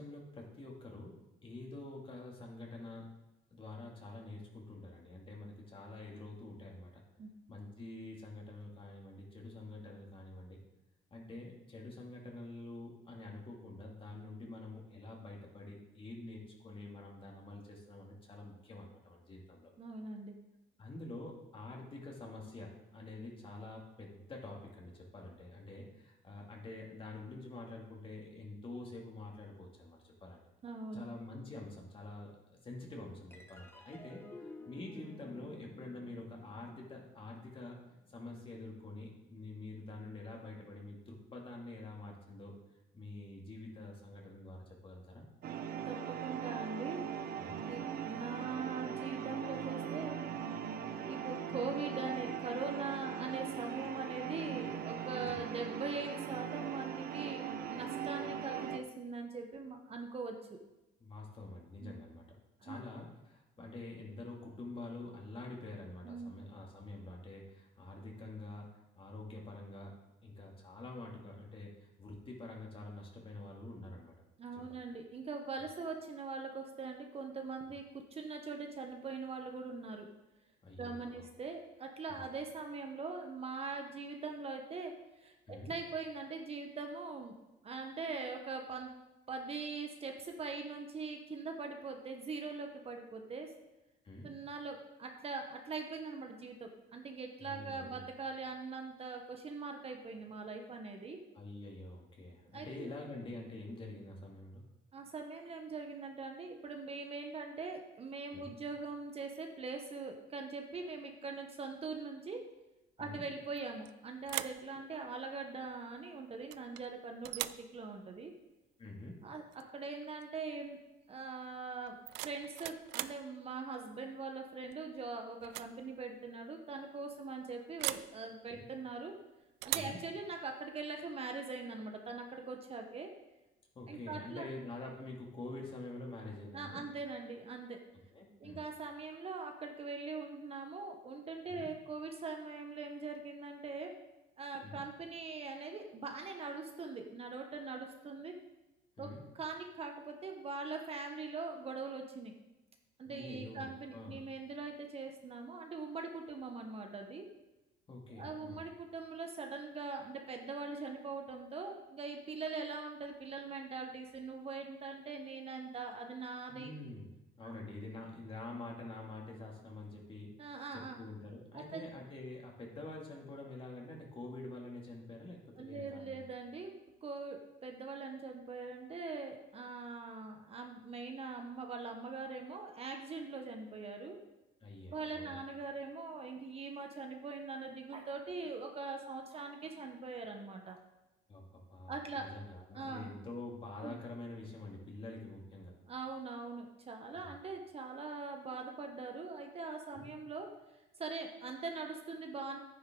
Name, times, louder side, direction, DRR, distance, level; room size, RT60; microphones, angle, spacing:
voice 1, 0.0-3.1 3.5-7.0 7.5-10.6 11.1-19.7 20.8-30.4 30.9-34.2 34.7-37.8 38.1-42.5 42.9-45.2 47.4-47.6 55.3-55.4 61.0-62.3 62.6-69.9 70.2-74.1 74.5-74.8 80.6-81.3 82.1-82.3 85.5-85.7 94.0-94.3 97.4-98.0 101.3-104.6 108.3-108.5 113.0-113.2 117.2-117.3 118.8-119.2 128.5-128.6 129.7-130.0 133.7-136.8 138.1-138.6 141.5-141.7 144.6-144.8 149.0-149.2 153.1-154.2 157.9-158.7 166.6-167.1 167.4-170.4 170.7-176.2 184.6-185.4 191.3-195.7 197.1-197.3 199.9-200.1, left 2 dB, 30° left, 0 dB, 2.6 m, -47 dB
voice 2, 19.8-20.3 30.6-31.0 45.4-47.1 47.6-50.2 51.0-60.6 61.8-62.0 62.6-62.8 66.0-66.4 74.4-80.1 80.8-84.9 85.2-87.3 87.6-88.9 89.3-93.5 94.2-101.2 102.5-102.9 104.9-112.4 113.0-118.3 119.2-120.8 121.1-129.1 129.6-133.1 133.9-134.5 136.5-137.8 138.4-143.9 144.4-148.3 149.0-152.3 153.0-157.3 158.2-166.7 170.4-171.0 171.5-171.8 175.6-176.7 177.0-184.2 184.9-190.8 191.9-192.3 192.7-193.1 193.8-194.0 195.9-200.5 201.0-202.6, right 4 dB, 35° right, 4 dB, 1.1 m, -42 dB
sound 1, 33.3-40.0, left 2 dB, 15° left, 1.1 m, -55 dB
sound 2, 45.4-58.8, right 8 dB, 60° right, 0.8 m, -40 dB
sound 3, 113.6-113.9 114.2-114.7 116.5-116.9 117.2-117.7 119.5-119.7 120.0-120.4 121.8-123.2 124.7-125.0 125.4-125.8 126.0-126.1 127.8-128.1 129.6-130.0, right 16 dB, 85° right, 0.4 m, -40 dB
10.5 x 9.6 x 3.9 m, 0.99 s
cardioid pair, 110°, 17 cm